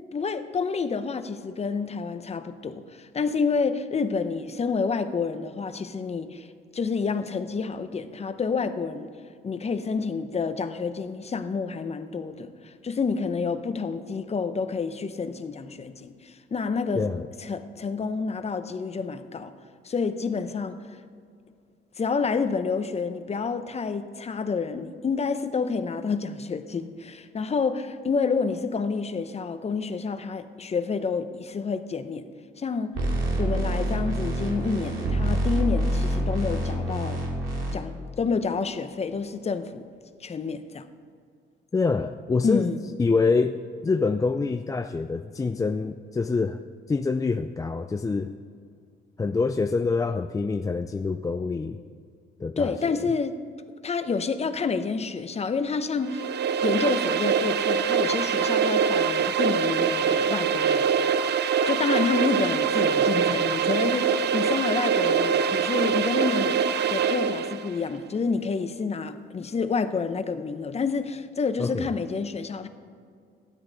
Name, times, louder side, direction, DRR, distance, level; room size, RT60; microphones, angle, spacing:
voice 1, 0.0-6.5 6.7-9.1 9.4-17.1 17.4-19.5 19.8-20.8 22.0-32.3 32.6-33.0 33.4-37.2 37.7-39.9 40.2-40.9 42.4-42.8 52.6-53.4 53.8-56.3 56.6-60.9 61.7-66.6 66.9-72.7, left 5 dB, 35° left, 10 dB, 0.7 m, -28 dB
sound 1, 32.9-37.7, right 1 dB, 85° right, 2.4 m, -26 dB
voice 2, 41.7-42.7 43.0-43.6 43.8-46.6 46.9-48.3 49.2-51.8 52.4-52.7 71.6-71.9, left 4 dB, 15° left, 8 dB, 0.3 m, -25 dB
sound 2, 56.0-67.7, right 6 dB, 60° right, 0.5 m, -24 dB
12.5 x 10.5 x 4.0 m, 2.2 s
cardioid pair, 90°, 20 cm